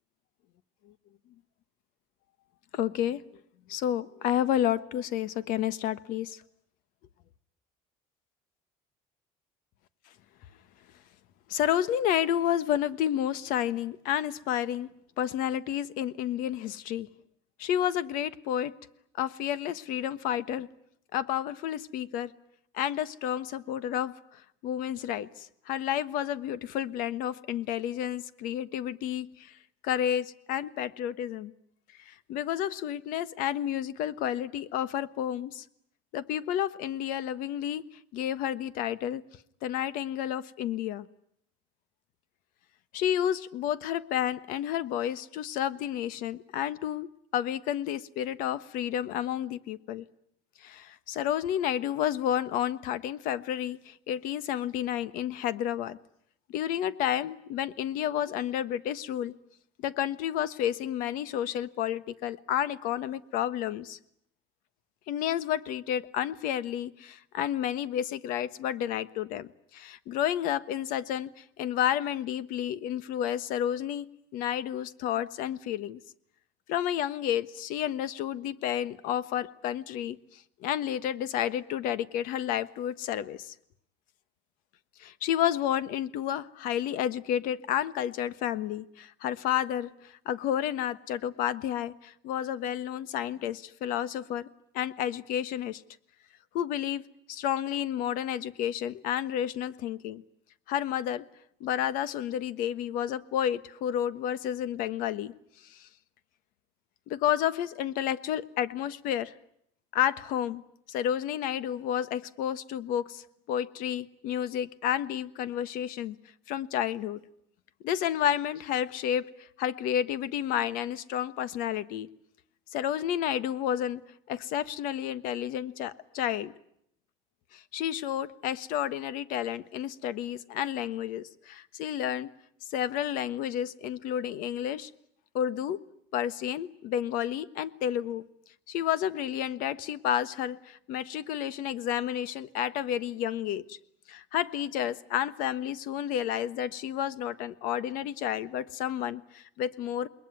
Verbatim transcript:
Okay, so I have a lot to say, so can I start, please? Sarojini Naidu was one of the most shining and inspiring personalities in Indian history. She was a great poet, a fearless freedom fighter, a powerful speaker, and a strong supporter of women's rights. Her life was a beautiful blend of intelligence, creativity, courage, and patriotism. Because of sweetness and musical quality of her poems, the people of India lovingly gave her the title the Nightingale of India. She used both her pen and her voice to serve the nation and to awaken the spirit of freedom among the people. Sarojini Naidu was born on thirteenth February eighteen seventy-nine in Hyderabad. During a time when India was under British rule, the country was facing many social, political, and economic problems. Indians were treated unfairly and many basic rights were denied to them. Growing up in such an environment deeply influenced Sarojini Naidu's thoughts and feelings. From a young age, she understood the pain of her country and later decided to dedicate her life to its service. She was born into a highly educated and cultured family. Her father, Aghorenath Chattopadhyay, was a well known scientist, philosopher, and educationist who believed strongly in modern education and rational thinking. Her mother, Barada Sundari Devi, was a poet who wrote verses in Bengali. Because of his intellectual atmosphere at home, Sarojini Naidu was exposed to books, poetry, music, and deep conversations from childhood. This environment helped shape her creativity, mind, and strong personality. Sarojini Naidu was an exceptionally intelligent chi- child. She showed extraordinary talent in studies and languages. She learned several languages, including English, Urdu, Persian, Bengali, and Telugu. She was so brilliant that she passed her matriculation examination at a very young age. Her teachers and family soon realized that she was not an ordinary child but someone with more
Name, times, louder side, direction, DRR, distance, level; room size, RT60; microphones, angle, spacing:
voice 1, 2.7-3.2 3.7-6.4 11.5-14.9 15.2-17.1 17.6-18.7 19.2-20.7 21.1-22.3 22.7-29.5 29.8-31.5 32.1-35.6 36.1-37.8 38.1-39.2 39.6-41.1 42.9-50.0 50.6-56.0 56.5-59.3 59.8-64.0 65.1-74.1 74.3-76.0 76.7-83.5 85.0-94.5 94.7-95.8 96.5-97.0 97.3-100.2 100.7-101.2 101.6-105.3 105.7-105.9 107.1-109.3 109.9-110.6 110.9-116.1 116.5-117.2 117.8-119.3 119.6-122.1 122.7-124.0 124.3-126.5 127.5-132.3 132.7-134.9 135.3-135.8 136.1-138.2 138.7-143.8 144.1-150.1, left 10 dB, 75° left, 15 dB, 1.3 m, -31 dB
28.5 x 21.0 x 9.7 m, 0.74 s
cardioid pair, 115°, 15 cm